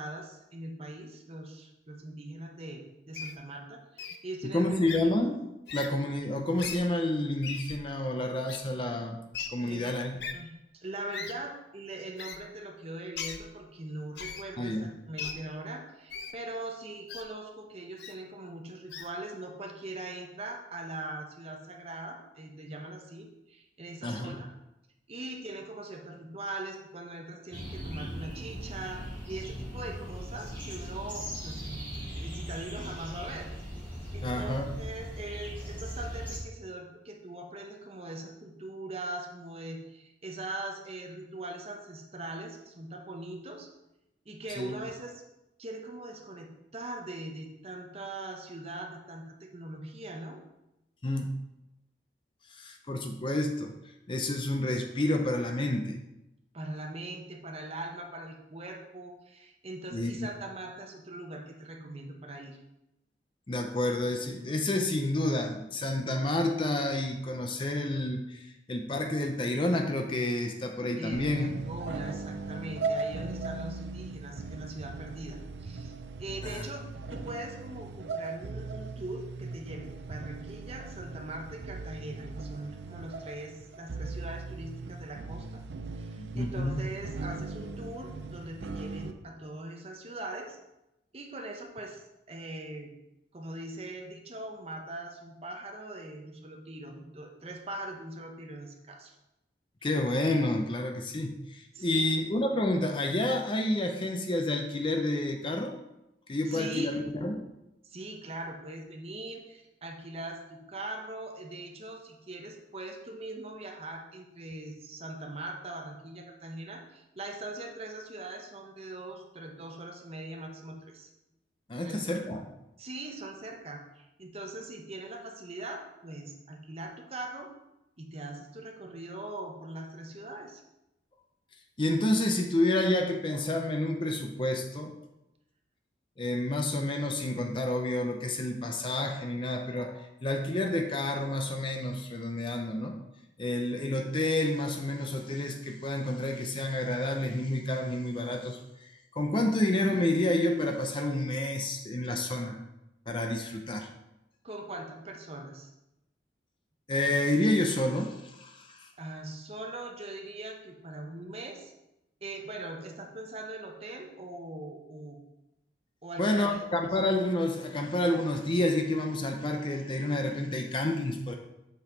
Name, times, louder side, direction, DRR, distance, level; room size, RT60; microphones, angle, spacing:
voice 1, 0.0-5.1 9.6-10.0 10.3-24.5 25.1-33.5 34.1-43.7 44.3-45.2 45.6-50.4 56.5-62.6 71.0-75.9 76.2-85.6 86.0-90.6 91.1-92.9 93.3-99.2 101.7-102.1 106.4-107.0 107.8-121.1 121.8-122.1 122.8-127.5 128.0-130.6 154.4-155.7 159.0-161.7 162.2-165.2 166.0-166.6, right 1 dB, 35° right, 2 dB, 0.9 m, -41 dB
Wild animals, 3.1-3.3 4.0-4.2 4.9-5.0 5.7-5.9 6.6-6.8 7.4-7.8 8.5-8.6 9.3-9.5 10.2-10.3 11.1-11.3 12.2-12.4 13.2-13.4 14.2-14.4 15.2-15.3 16.1-16.3 17.1-17.2 18.0-18.1 18.9-19.1, left 6 dB, 75° left, 0.7 m, -38 dB
voice 2, 4.4-5.4 5.7-9.2 9.5-10.2 14.6-14.9 24.0-24.4 34.2-34.7 44.6-44.7 51.0-51.3 52.5-53.7 54.1-56.0 59.9-60.3 63.5-71.7 76.4-76.6 86.2-86.8 99.8-105.8 106.3-107.4 121.7-122.5 131.8-134.9 136.2-143.0 143.4-152.6 153.1-153.9 156.9-158.9 166.2-171.3, left 1 dB, 25° left, 4 dB, 0.5 m, -29 dB
sound 1, 27.5-36.4, equal, 10° left, 2.6 m, -39 dB
sound 2, 71.1-89.1, right 3 dB, 75° right, 0.5 m, -39 dB
7.2 x 5.5 x 3.9 m, 0.92 s
head